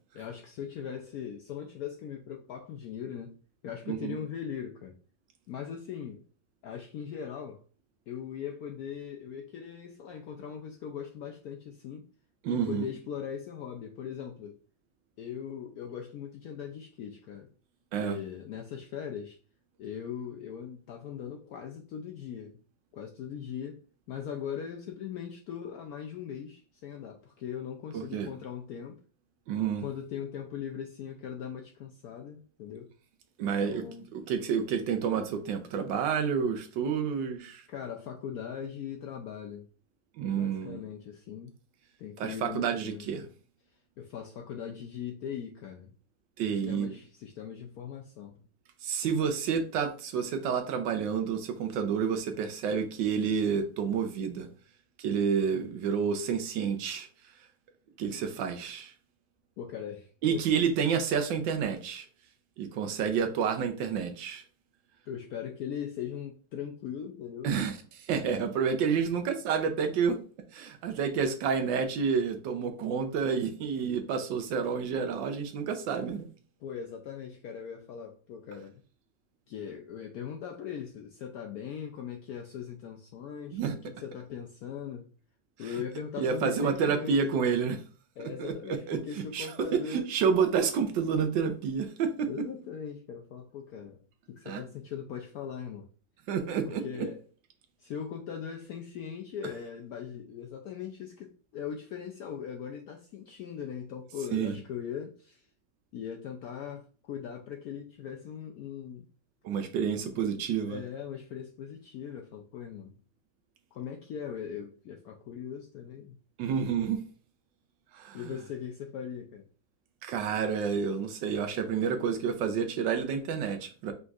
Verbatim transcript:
Eu acho que se eu tivesse, se eu não tivesse que me preocupar com dinheiro, né? Eu acho que eu teria um Uhum. veleiro, cara. Mas assim, acho que em geral, eu ia poder, eu ia querer, sei lá, encontrar uma coisa que eu gosto bastante assim e poder Uhum. explorar esse hobby. Por exemplo, eu, eu gosto muito de andar de skate, cara. É. E nessas férias, eu, eu tava andando quase todo dia, quase todo dia. Mas agora eu simplesmente estou há mais de um mês sem andar, porque eu não Por consigo quê? encontrar um tempo. E Uhum. quando tenho tempo livre assim, eu quero dar uma descansada, entendeu? Mas o, Então, que- o que que você- o que que tem tomado seu tempo? Trabalho, estudos? cara, faculdade e trabalho, Hum. basicamente assim. Tem Faz faculdade de que. quê? Eu faço faculdade de T I, cara. Sistemas, T I. sistemas de informação. Se você tá, se você tá lá trabalhando no seu computador e você percebe que ele tomou vida, que ele virou senciente, o que que você faz? Pô, cara, E eu, que ele tem acesso à internet e consegue atuar na internet. eu espero que ele seja um tranquilo, entendeu? É, o problema é que a gente nunca sabe até que, o- até que a Skynet tomou conta e, e passou o cerol em geral, a gente nunca sabe, né? Pô, exatamente, cara. Eu ia falar, pô, cara, que eu ia perguntar pra ele, se você tá bem, como é que é as suas intenções, o que que você tá pensando. Eu ia perguntar Ia sobre fazer uma você terapia porque, com ele, né? é exatamente porque seu Deixa eu computador. deixa eu botar esse computador na terapia. Exatamente, cara. Eu falo, pô, cara, o que que você tá sentindo? Pode falar, irmão. Porque se o computador é senciente, é base- exatamente isso que é o diferencial. Agora ele tá sentindo, né? Então, pô, eu acho Sim, que eu ia, ia tentar cuidar para que ele tivesse um, um- uma experiência positiva. é, uma experiência positiva. Eu falo, pô, irmão, como é que é? Eu, eu ia ficar curioso também. Uhum. E você, o que que você faria, cara? Cara, eu não sei, eu acho que a primeira coisa que eu ia fazer é tirar ele da internet, pra,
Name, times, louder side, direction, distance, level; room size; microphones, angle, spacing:
voice 1, 0.1-3.4 3.6-4.9 5.5-6.2 6.6-7.6 8.1-12.0 12.5-14.6 15.2-17.5 18.0-19.4 19.8-22.6 22.9-23.8 24.1-29.0 29.8-32.9 33.4-34.1 37.7-39.6 40.3-41.5 42.0-43.1 44.0-45.9 46.5-48.4 59.6-60.4 65.1-67.5 68.4-68.5 76.6-78.8 79.5-85.1 85.6-87.2 88.2-90.1 92.3-94.0 94.3-95.9 96.7-97.2 97.8-105.5 105.9-109.1 109.8-109.9 110.7-113.0 113.7-116.2 118.1-119.5, left 8 dB, 75° left, 0.8 m, -40 dB
voice 2, 3.9-4.2 12.4-12.9 17.9-18.2 27.9-28.3 29.5-29.9 33.4-33.8 34.1-37.6 40.2-40.8 42.2-43.3 46.4-47.0 48.8-54.5 55.0-57.1 58.0-58.9 60.2-62.1 62.6-64.4 67.4-70.2 70.5-76.3 83.5-83.7 86.2-87.8 88.4-88.5 88.9-89.5 89.9-92.3 94.5-94.6 96.3-96.8 104.3-104.5 109.4-110.8 116.4-117.0 117.9-118.2 120.0-123.9, right 6 dB, 75° right, 1.3 m, -29 dB
5.2 x 3.5 x 2.4 m
omnidirectional pair, 2.1 m